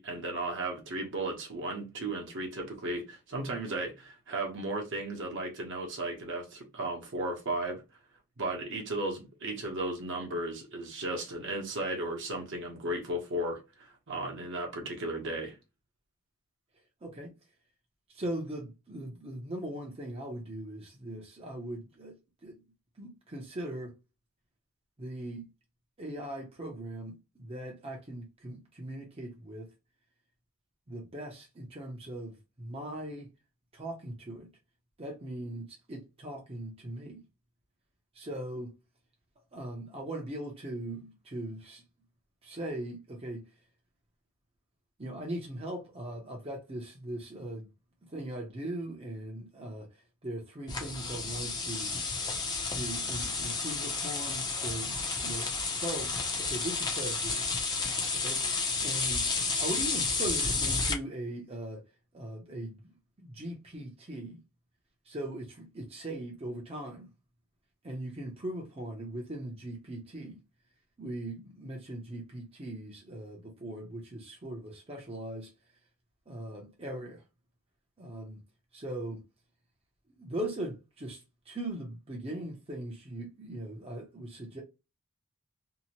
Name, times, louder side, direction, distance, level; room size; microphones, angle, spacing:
voice 1, 0.0-7.8 8.4-15.6, right 2 dB, 55° right, 0.9 m, -35 dB
voice 2, 17.0-17.3 18.1-22.1 22.4-22.6 23.0-23.9 25.0-25.5 26.0-29.7 30.9-33.3 33.7-34.5 35.0-37.2 38.1-38.7 39.5-41.8 42.4-43.4 45.0-47.7 48.1-49.9 50.2-51.9 52.7-57.4 58.1-58.4 58.8-59.2 59.6-61.8 62.1-62.9 63.2-64.4 65.1-67.1 67.8-70.4 71.0-75.5 76.3-77.2 78.0-78.4 78.7-79.2 80.2-84.6, right 1 dB, 25° right, 0.6 m, -39 dB
sound 1, 50.7-60.9, left 4 dB, 20° left, 0.5 m, -31 dB
2.7 x 2.0 x 2.8 m
head